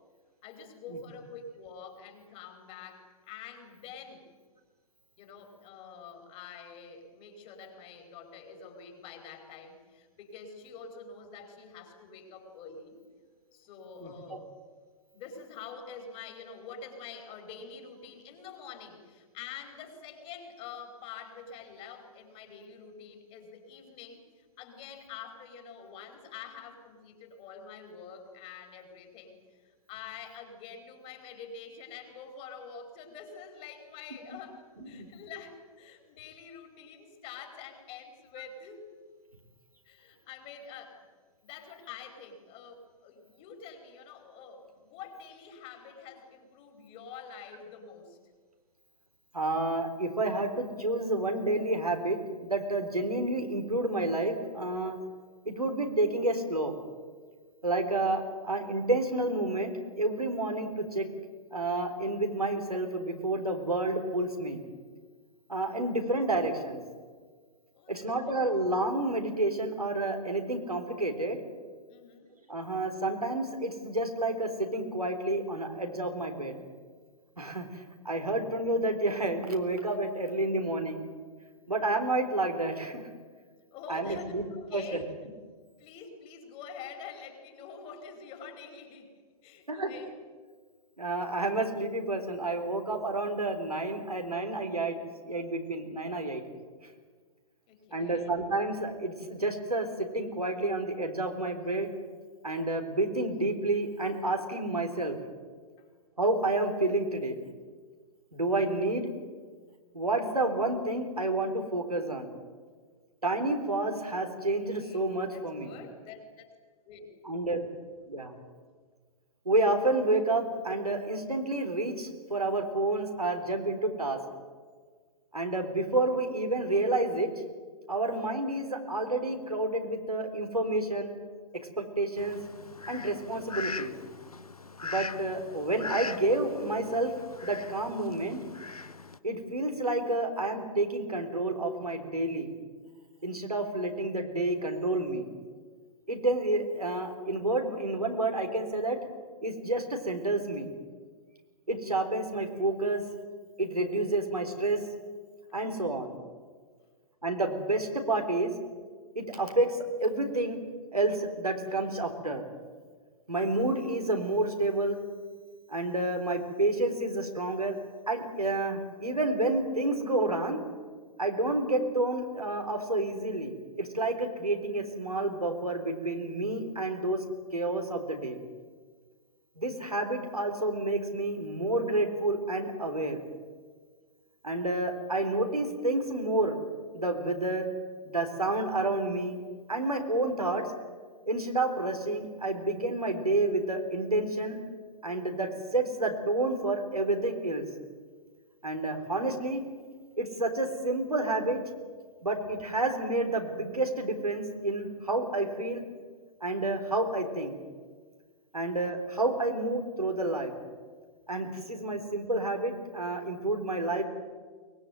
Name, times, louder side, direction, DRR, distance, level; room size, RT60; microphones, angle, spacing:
voice 1, 0.4-4.2 5.2-13.0 13.5-14.5 15.1-38.9 39.8-41.1 41.4-48.2 65.7-65.8 67.7-68.5 71.9-72.3 83.7-85.1 85.8-90.1 97.7-98.4 105.8-105.9 114.5-116.5 116.8-117.1, left 6 dB, 30° left, 4 dB, 4.9 m, -46 dB
voice 2, 14.0-14.4 34.8-35.1 49.3-55.0 55.5-56.7 57.6-61.1 61.5-64.6 65.5-66.8 67.9-71.4 72.5-76.6 77.4-81.0 81.7-83.0 83.9-84.4 84.7-85.0 89.7-89.9 91.0-95.0 95.2-96.4 97.9-101.9 102.4-105.2 106.2-107.4 108.3-109.1 109.9-112.3 113.2-115.7 117.2-117.6 118.1-118.3 119.5-124.2 125.3-127.3 127.9-131.1 131.8-132.4 132.9-133.9 134.8-137.1 137.4-138.4 139.2-142.5 143.2-145.3 146.1-149.0 149.4-150.7 151.7-153.0 153.6-154.8 155.5-156.1 157.2-158.5 159.2-160.6 160.9-162.5 163.3-165.0 165.7-167.8 168.1-170.6 171.2-177.2 177.5-178.4 179.6-183.2 184.4-186.6 186.9-187.7 188.0-189.4 189.7-190.6 191.3-194.6 195.0-197.6 198.6-199.6 200.2-201.6 202.2-205.8 206.4-207.5 208.5-210.5 211.3-214.0, right 2 dB, 85° right, 3 dB, 4.0 m, -29 dB
Fowl, 132.2-139.2, left 4 dB, 80° left, 1.1 m, -40 dB
23.0 x 21.0 x 9.3 m, 1.5 s
figure-of-eight pair, 110°, 19 cm